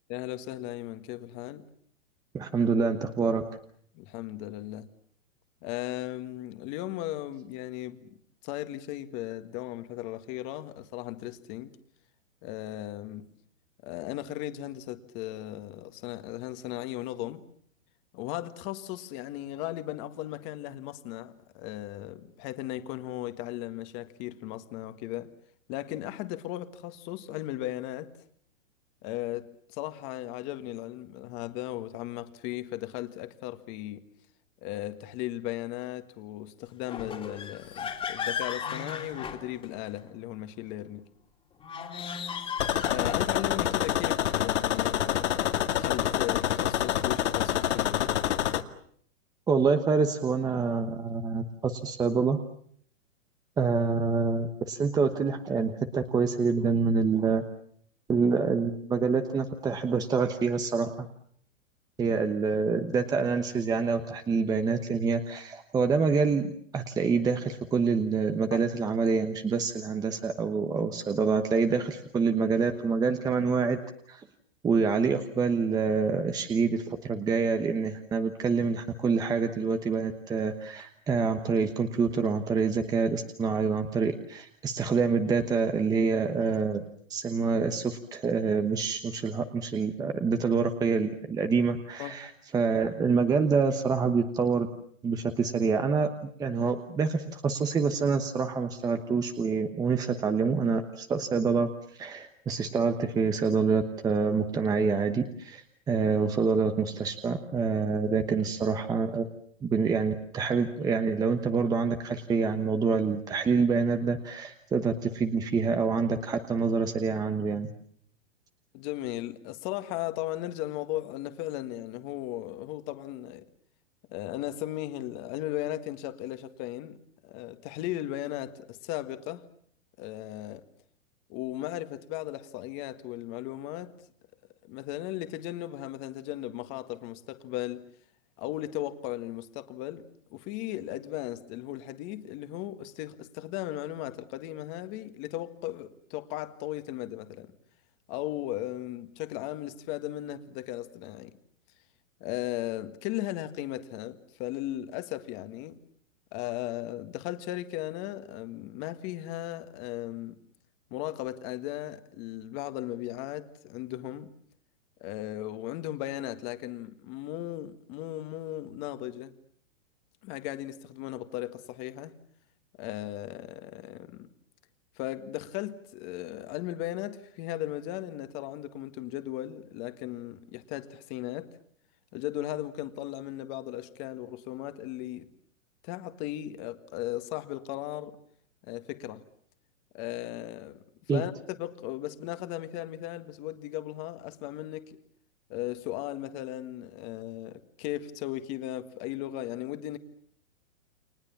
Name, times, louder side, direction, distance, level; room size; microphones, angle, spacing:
voice 1, 0.1-1.6 3.9-4.9 5.6-8.1 8.4-11.7 12.4-13.3 13.8-17.4 18.1-25.3 25.7-28.1 29.0-34.0 34.6-41.0 42.9-45.3 45.7-48.2 68.5-68.6 92.0-92.2 118.7-123.4 124.1-127.0 127.2-129.4 130.0-130.6 131.3-133.9 134.7-137.8 138.4-147.5 148.1-151.3 152.2-155.8 156.3-160.4 160.9-164.3 165.0-169.3 170.2-172.2 172.8-174.3 175.0-181.5 182.1-185.3 185.8-188.2 188.6-189.2 189.9-190.8 191.1-191.3 191.6-195.0 195.5-200.0, left 14 dB, 30° left, 1.8 m, -36 dB
voice 2, 2.3-3.4 49.5-52.4 53.6-57.4 58.1-61.1 62.0-73.8 74.1-74.2 74.6-86.8 87.1-94.7 95.0-109.3 109.6-117.7 191.1-191.2, right 5 dB, 10° right, 1.1 m, -27 dB
sound 1, 36.9-40.0 41.6-43.6, left 7 dB, 15° left, 2.7 m, -35 dB
sound 2, 42.6-48.6, left 11 dB, 60° left, 2.2 m, -27 dB
30.0 x 24.0 x 7.2 m
hypercardioid pair, 150°, 38 cm